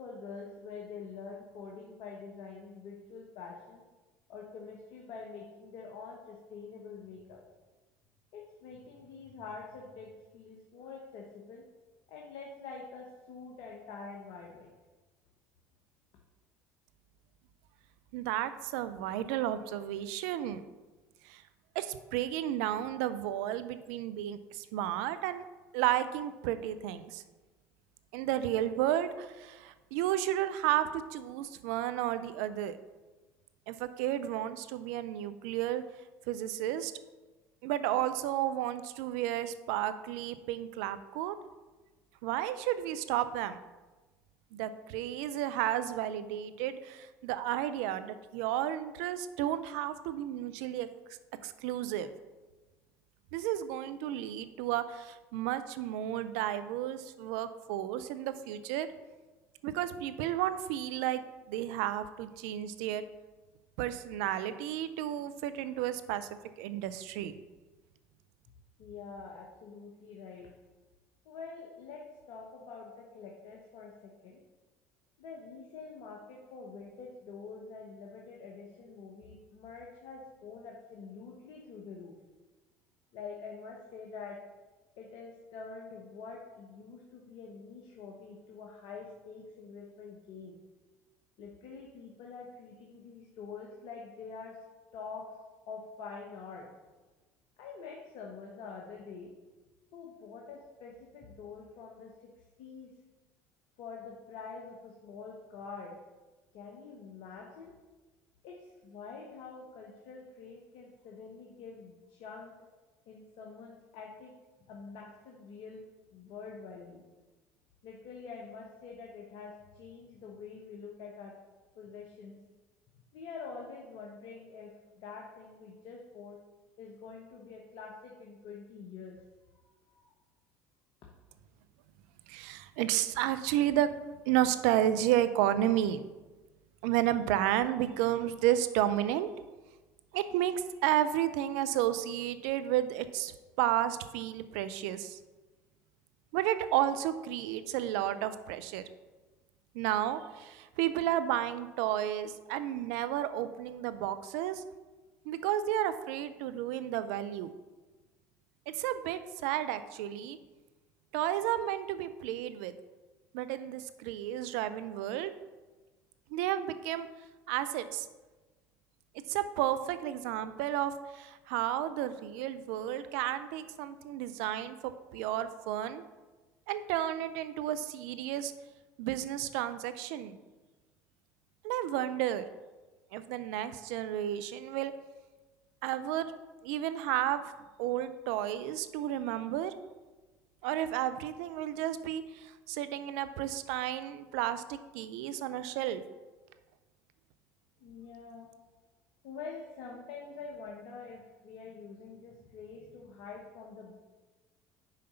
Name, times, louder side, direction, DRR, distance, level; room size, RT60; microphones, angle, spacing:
voice 1, 0.0-3.8 4.3-7.4 8.3-11.6 12.1-14.7 68.8-70.5 71.2-74.4 75.2-82.2 83.1-84.4 85.0-90.5 91.4-94.6 94.9-95.2 95.6-96.7 97.6-99.3 99.9-102.1 102.6-102.9 103.8-106.0 106.5-107.7 108.4-112.5 113.1-114.3 114.6-115.8 116.1-117.0 117.8-121.3 121.7-122.4 123.1-124.7 125.0-126.4 126.8-129.2 129.5-130.1 197.8-198.5 199.2-204.0, left 5 dB, 65° left, -1 dB, 1.1 m, -46 dB
voice 2, 18.1-20.6 21.2-21.4 21.8-25.4 25.7-27.2 28.1-32.8 33.7-35.8 36.3-36.9 37.6-41.4 42.2-43.6 44.5-50.9 51.4-52.1 53.3-58.9 59.6-61.2 61.5-63.0 63.8-66.3 66.6-67.4 132.3-133.9 134.3-136.0 136.8-139.3 140.1-145.2 146.3-148.8 149.7-154.6 155.3-157.5 158.7-160.4 161.1-162.7 163.3-165.3 166.3-167.1 167.5-168.1 169.3-176.0 176.7-178.5 179.0-180.4 181.6-182.4 183.1-184.9 185.8-186.3 186.6-187.5 187.8-189.8 190.6-196.0, right 12 dB, 75° right, 12 dB, 0.4 m, -32 dB
5.7 x 4.9 x 5.5 m, 1.2 s
hypercardioid pair, 70°, 8 cm